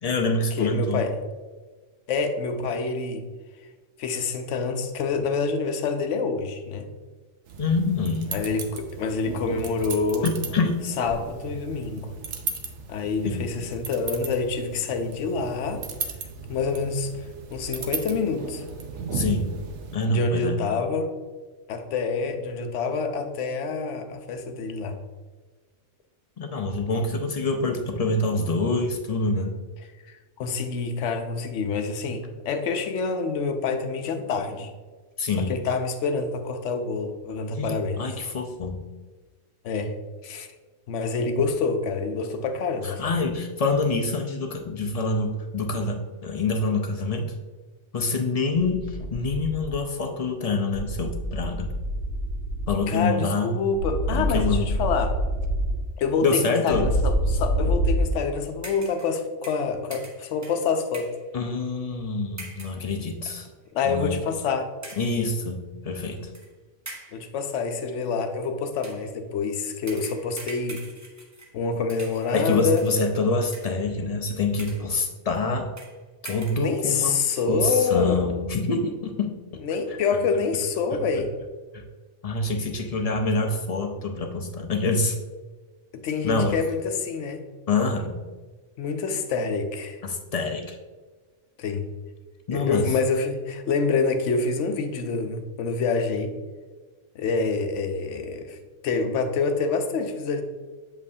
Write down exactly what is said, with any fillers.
É, eu lembro que você Que meu comentou. pai. É, meu pai, ele fez sessenta anos, que na na verdade o aniversário dele é hoje, né? Hum, Mas ele, co- mas ele comemorou sábado e domingo. Aí ele fez sim. sessenta anos, aí eu tive que sair de lá, mais ou menos uns cinquenta minutos. Sim. Ah, De não, onde pois eu é. tava até. De onde eu tava até a, a festa dele lá. Ah, não, mas o bom é que você conseguiu apro- aproveitar os dois, tudo, né? Consegui, cara, consegui. Mas assim, é porque eu cheguei lá do meu pai também já tarde. Só que ele Sim. tava me esperando pra cortar o bolo, pra cantar Ai, que parabéns. fofo. É, mas ele gostou, cara. Ele gostou pra caramba, sabe? Ai, falando nisso, antes do, ca- de falar do, do casamento, ainda falando do casamento, você nem, nem me mandou a foto do terno, né, seu Praga? Falou que ia Cara, mandar, desculpa. falou Ah, que ia mas deixa eu te mandar. falar. Eu Deu voltei com o Instagram certo? só, só- eu voltei com o Instagram só pra voltar com as, com a, com a- só pra postar as fotos. Hum, não acredito. Aí eu vou te Não. passar. Isso, perfeito. Vou te passar, aí você vê lá. Eu vou postar mais depois, que eu só postei uma com a minha É que você, você namorada. é todo aesthetic, né? Você tem que postar tudo Nem com uma função. sou. Nem, pior que eu nem sou, velho. Ah, achei que você tinha que olhar a melhor foto pra postar. Yes. Tem gente que Não. é muito assim, né? Ah, Muito aesthetic. aesthetic. Tem. Não, Eu- mas mas eu fi- lembrando aqui, eu fiz um vídeo do- quando eu viajei. É, é, te- bateu até bastante visualização.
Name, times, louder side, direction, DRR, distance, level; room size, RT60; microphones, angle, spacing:
voice 1, 0.0-1.1 7.6-8.3 10.2-10.7 13.2-13.5 19.1-19.5 19.9-20.6 26.4-29.6 35.2-35.6 37.5-38.8 42.8-47.3 47.9-51.7 52.7-53.5 54.1-54.8 56.2-56.9 61.3-63.5 63.8-64.2 65.0-66.3 72.3-75.7 76.2-77.2 77.5-79.3 81.7-81.8 82.2-85.2 86.2-86.6 87.7-88.2 90.0-90.8 92.5-92.9, left 3 dB, 50° left, 4 dB, 0.4 m, -26 dB
voice 2, 0.6-1.1 2.1-3.3 4.0-6.9 8.3-10.3 11.0-12.1 12.9-15.8 16.5-17.1 17.5-18.6 20.1-21.1 21.7-25.0 30.1-34.7 35.5-38.0 39.6-39.9 40.2-40.5 40.9-43.2 52.9-55.2 56.0-61.1 63.7-64.7 67.1-70.8 71.5-72.8 76.6-78.2 79.6-81.3 85.9-87.4 88.8-90.0 91.6-91.9 92.5-96.3 97.1-98.6 98.8-100.4, left 4 dB, 70° left, 7 dB, 0.9 m, -27 dB
sound 1, 7.5-19.9, right 5 dB, 65° right, 1.0 m, -36 dB
sound 2, 48.5-49.7 50.7-52.7 53.7-55.7 56.7-58.0, right 1 dB, 45° right, 2.5 m, -26 dB
sound 3, 58.6-59.2 59.4-61.3 62.4-62.8 63.5-63.7 64.8-65.2 66.3-66.5 66.9-67.3 68.8-69.1 69.9-71.6 71.9-72.4 72.8-73.1 73.5-74.0 74.4-74.9 75.3-75.4 75.8-76.0 76.2-76.7, right 2 dB, 15° right, 0.7 m, -43 dB
7.4 x 5.4 x 2.7 m, 1.4 s
omnidirectional pair, 1.4 m